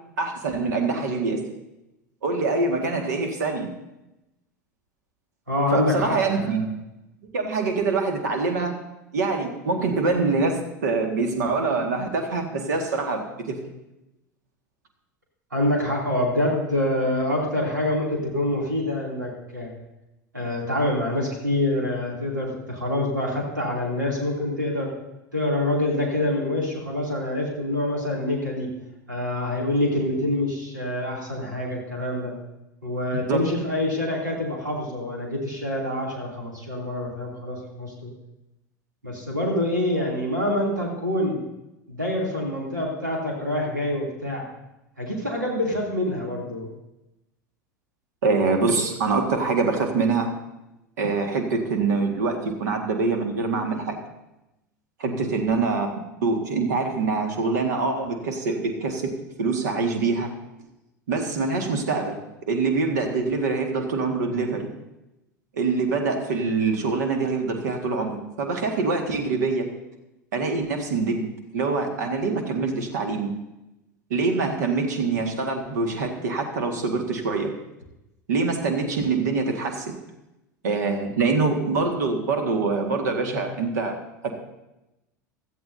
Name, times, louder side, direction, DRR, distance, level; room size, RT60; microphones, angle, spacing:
voice 1, 0.2-1.5 2.2-3.7 5.7-6.6 7.3-8.7 9.1-13.6 33.3-33.5 48.2-50.3 51.0-54.0 55.0-55.9 56.2-59.1 59.4-60.3 61.1-62.2 62.5-64.7 65.5-69.7 70.3-71.3 71.5-73.3 74.1-77.5 78.3-80.0 80.6-84.3, right 4 dB, 65° right, 4 dB, 1.9 m, -24 dB
voice 2, 5.5-6.7 15.5-19.7 20.3-24.9 25.3-28.7 29.1-32.3 32.8-38.1 39.0-41.4 41.9-44.5 45.0-46.7 55.0-55.3, left 1 dB, 80° right, -1 dB, 2.9 m, -26 dB
16.5 x 13.5 x 2.7 m, 0.93 s
figure-of-eight pair, 80°, 10 cm